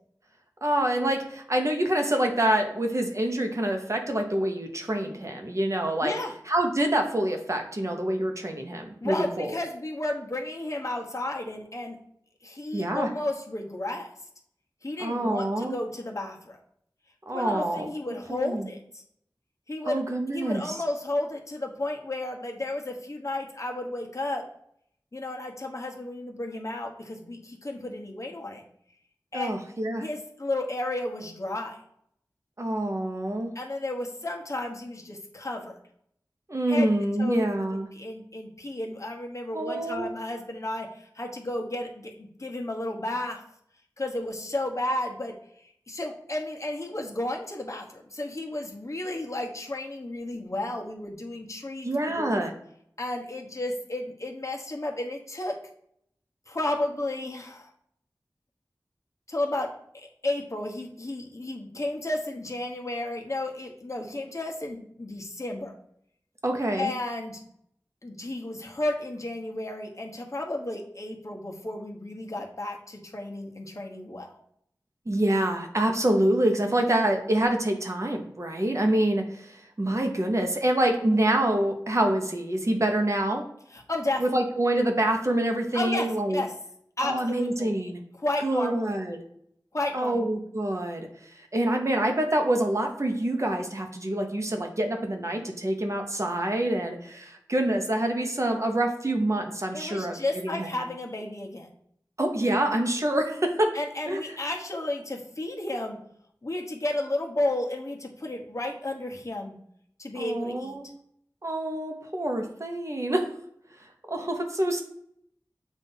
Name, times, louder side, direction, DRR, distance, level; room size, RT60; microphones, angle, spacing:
voice 1, 0.6-6.1 6.5-9.5 12.7-13.1 15.0-15.8 17.3-17.9 18.3-18.7 19.8-20.7 29.3-30.0 32.6-33.5 36.5-37.9 39.5-40.1 51.8-52.5 66.4-66.9 75.1-83.4 84.2-86.4 87.0-88.0 88.4-89.2 89.9-91.1 91.5-100.2 100.4-100.7 102.2-103.7 104.1-104.2 110.1-110.9 111.4-113.3 114.1-114.8, right 1 dB, 45° right, 3 dB, 1.0 m, -26 dB
voice 2, 6.0-6.3 9.0-12.0 12.4-14.1 14.8-16.6 17.3-19.0 19.7-20.0 20.3-24.4 25.1-28.6 29.3-29.5 30.0-31.8 33.5-35.8 36.7-36.9 37.2-37.4 37.7-43.4 44.0-45.3 45.6-52.3 53.0-55.6 56.5-57.7 59.3-65.7 66.8-67.4 68.0-74.4 83.7-84.3 85.7-86.5 87.0-87.7 88.1-88.9 89.7-90.3 99.7-101.7 103.7-106.0 106.4-109.6 110.0-110.8, left 1 dB, 45° left, 1 dB, 1.1 m, -33 dB
7.3 x 2.7 x 5.5 m, 0.69 s
wide cardioid pair, 50°, 7 cm